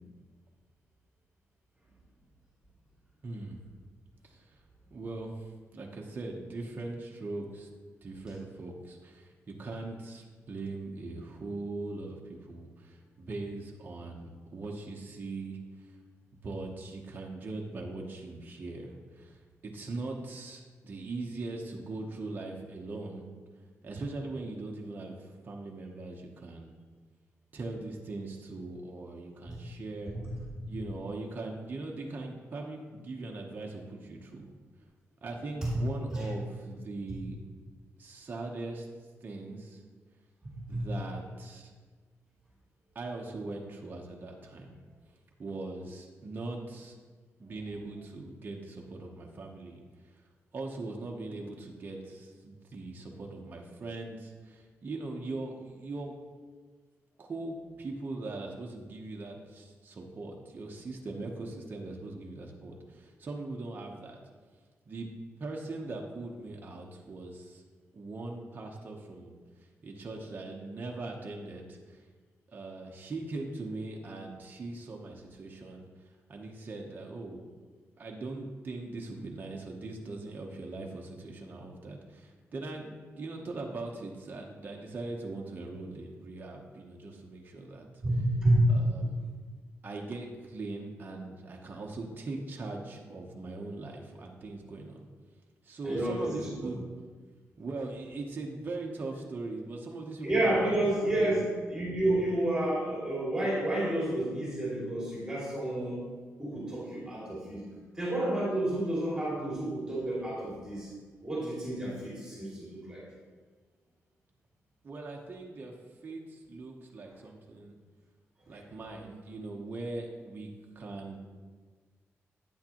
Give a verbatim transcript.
Hmm. Well, like I said, different strokes, different folks. You can't blame a whole lot of people based on what you see, but you can judge by what you hear. It's not the easiest to go through life alone, especially when you don't even have family members you can tell these things to, or you can share, you know, or you can, you know, they can probably give you an advice or put you through. I think one of the saddest things that I also went through as at that time was not being able to get the support of my family. Also, was not being able to get the support of my friends. You know, your your core people that are supposed to give you that support, your system, ecosystem that's supposed to give you that support. Some people don't have that. The person that pulled me out was one pastor from a church that I never attended. Uh, he came to me and he saw my situation and he said, that, "Oh, I don't think this would be nice, or this doesn't help your life or situation and all of that." Then I, you know, thought about it and I decided to want to enroll in rehab, you know, just to make sure that um, I get clean and I can also take charge of my own life and things going on. So some of these people, well, i- it's a very tough story, but some of these people Yeah, were, because yes, you you you are uh, why why yours was easier because you got someone who could talk you out of it. Then what about those who doesn't have those who could talk them out of this? What do you think their fate seems to look like? well, I think their fate looks like something like mine, you know, where we can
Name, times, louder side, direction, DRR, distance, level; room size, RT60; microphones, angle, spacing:
voice 1, 3.2-3.6 4.2-4.6 4.9-7.7 8.0-15.9 16.3-23.3 23.8-26.7 27.5-30.2 30.7-34.5 35.2-37.4 38.0-38.9 39.2-39.8 40.7-41.7 42.9-44.8 45.4-47.0 47.4-49.8 50.5-56.1 57.2-64.2 64.9-65.1 65.4-67.6 67.9-69.3 69.8-72.0 72.5-75.8 76.3-77.4 78.0-88.3 88.7-89.3 89.8-95.0 95.6-96.8 97.6-100.8 101.2-101.5 114.8-115.7 116.0-117.7 118.5-121.2, right 2 dB, 35° right, 0 dB, 0.8 m, -40 dB
voice 2, 40.4-40.9 88.0-88.6 95.8-96.7 100.2-101.4 101.7-106.0 106.4-107.6 108.0-110.9 111.2-113.0 118.5-118.6, right 1 dB, 15° right, -7 dB, 2.4 m, -30 dB
8.6 x 8.5 x 2.9 m, 1.5 s
wide cardioid pair, 140°, 5 cm